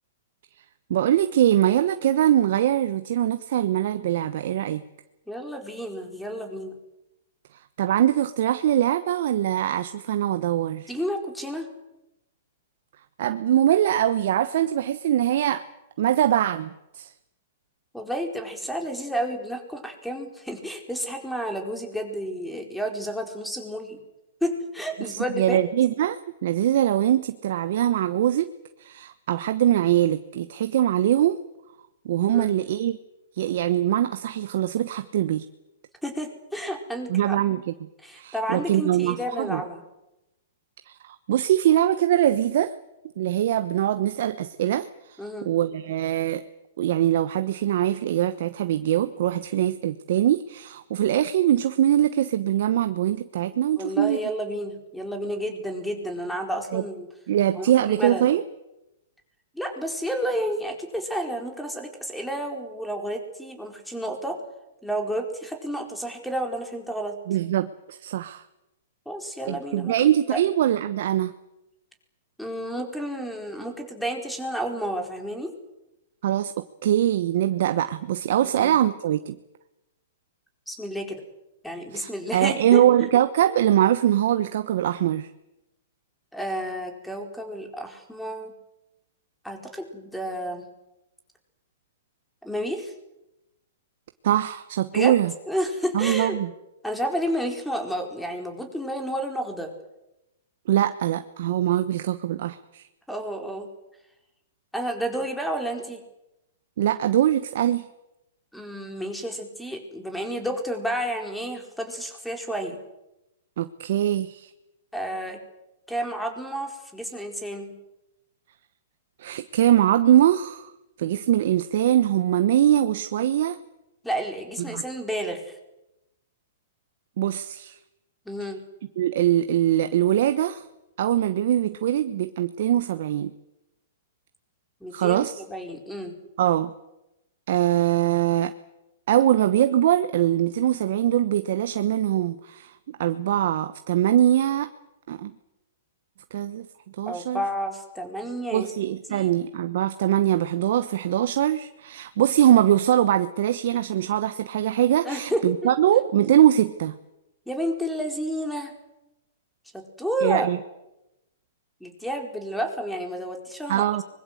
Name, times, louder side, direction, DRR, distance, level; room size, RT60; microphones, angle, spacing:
voice 1, 0.9-4.8 7.8-10.9 13.2-15.6 16.0-17.1 25.0-28.5 28.8-31.4 32.0-33.0 33.4-35.4 37.1-37.7 38.1-39.6 40.9-42.7 43.2-46.4 46.8-54.2 56.7-56.8 57.3-58.4 67.3-68.4 69.5-71.3 76.2-79.3 81.9-85.3 94.2-95.3 95.9-96.5 100.7-102.9 106.8-107.9 113.6-114.5 119.2-120.7 121.0-123.6 124.7-124.8 127.2-127.8 129.0-130.6 131.0-133.3 134.9-135.4 136.4-136.7 137.5-138.5 139.1-144.7 145.1-145.3 146.3-146.7 147.0-147.4 148.5-157.0 160.2-160.6 163.7-164.0, right 11 dB, 65° right, 10 dB, 1.0 m, -22 dB
voice 2, 5.3-6.7 10.9-11.7 17.9-24.0 24.4-25.6 32.3-32.6 36.0-37.4 38.0-39.8 45.2-45.5 53.8-57.1 57.6-58.3 59.5-64.4 64.8-67.2 69.1-69.9 70.3-70.4 72.4-75.5 78.4-78.8 80.7-81.2 81.6-82.8 86.3-88.5 89.4-90.7 92.4-92.9 94.9-95.2 95.5-96.4 96.8-99.7 103.1-103.7 104.7-106.0 108.5-112.8 114.9-115.4 115.9-117.8 124.0-125.6 128.3-128.6 134.8-136.2 147.1-148.7 149.1-149.3 155.0-155.7 157.5-158.7 159.7-160.5 161.8-163.8, equal, ahead, 4 dB, 4.5 m, -31 dB
24.0 x 21.5 x 7.9 m, 0.93 s
hypercardioid pair, 130°, 0 cm